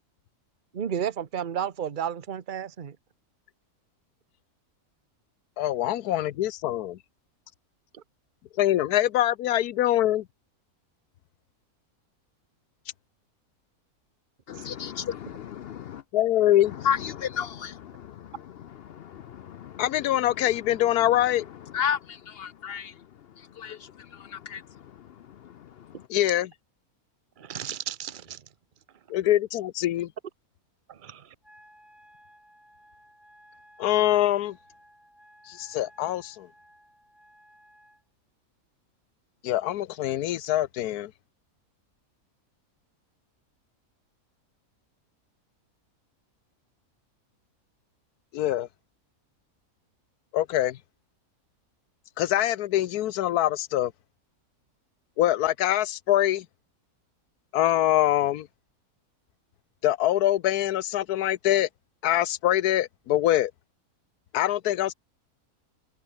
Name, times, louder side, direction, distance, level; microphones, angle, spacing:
voice 1, 0.7-3.0 7.9-8.0 14.6-14.7 27.4-28.4 30.9-31.3, right 8 dB, 35° right, 1.0 m, -33 dB
voice 2, 5.6-7.0 8.6-10.2 16.1-16.7 19.8-21.4 26.1-26.5 29.1-30.1 33.8-34.6 35.5-36.5 39.4-41.1 48.3-48.7 50.3-50.8 52.2-53.9 55.2-56.4 57.5-58.5 59.8-61.7 62.0-63.5 64.3-64.9, left 13 dB, 85° left, 1.3 m, -24 dB
voice 3, 14.5-16.0 16.8-20.5 21.7-23.1 23.4-26.0, left 8 dB, 65° left, 0.6 m, -34 dB
Wind instrument woodwind instrument, 31.4-38.0, equal, ahead, 3.4 m, -56 dB
omnidirectional pair, 1.6 m